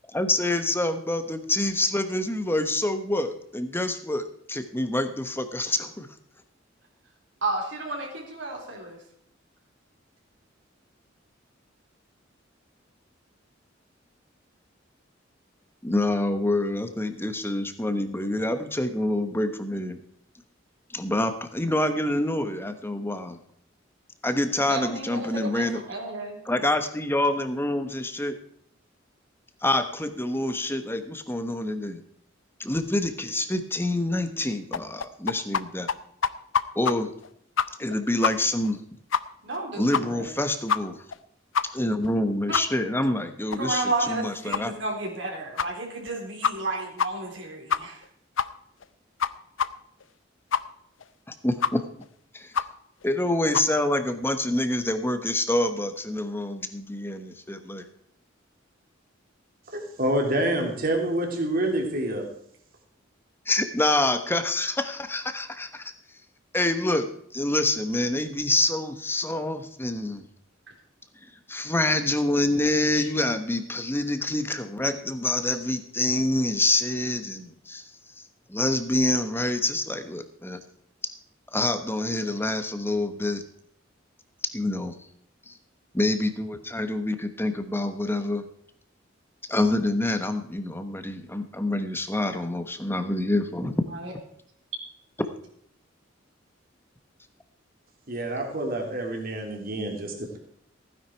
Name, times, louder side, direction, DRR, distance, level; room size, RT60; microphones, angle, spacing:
voice 1, 0.1-6.1 15.8-20.0 20.9-23.4 24.2-25.8 26.4-28.4 29.6-32.0 32.6-35.9 36.7-37.1 37.8-38.8 39.7-41.0 41.7-44.7 51.3-51.8 52.3-52.6 53.0-57.9 63.5-65.9 66.5-70.2 71.5-77.8 78.5-80.6 81.5-83.4 84.5-84.9 85.5-85.6 85.9-88.5 89.5-93.8, left 1 dB, 10° left, 9 dB, 1.2 m, -26 dB
voice 2, 7.4-9.0 24.7-26.4 39.4-40.3 42.5-42.6 43.6-48.0 73.0-73.1 93.9-94.1, right 2 dB, 70° right, 0 dB, 3.9 m, -32 dB
sound 1, 34.7-35.6 35.9-36.0 36.2-36.9 37.2-37.3 37.6-37.9 38.2-38.3 38.6-38.7 39.1-39.2 39.5-39.6 39.9-40.3 40.7-40.8 41.1-41.2 41.5-41.6 42.0-42.1 42.5-42.6 43.0-43.1 43.5-43.6 44.0-44.1 44.5-44.6 45.1-45.2 45.6-45.7 46.1-46.2 46.4-46.7 47.0-47.1 47.3-47.4 47.7-48.0 48.4-48.5 48.8-48.9 49.2-49.3 49.6-49.7 50.0-50.1 50.5-50.6 51.0-51.1 51.6-51.7 52.0-52.1 52.5-52.6 53.0-53.1 53.5-53.7, left 6 dB, 85° left, 0.6 m, -25 dB
voice 3, 59.7-62.3 98.1-100.4, right 1 dB, 50° right, 2 dB, 3.2 m, -27 dB
15.5 x 9.9 x 4.6 m, 0.68 s
head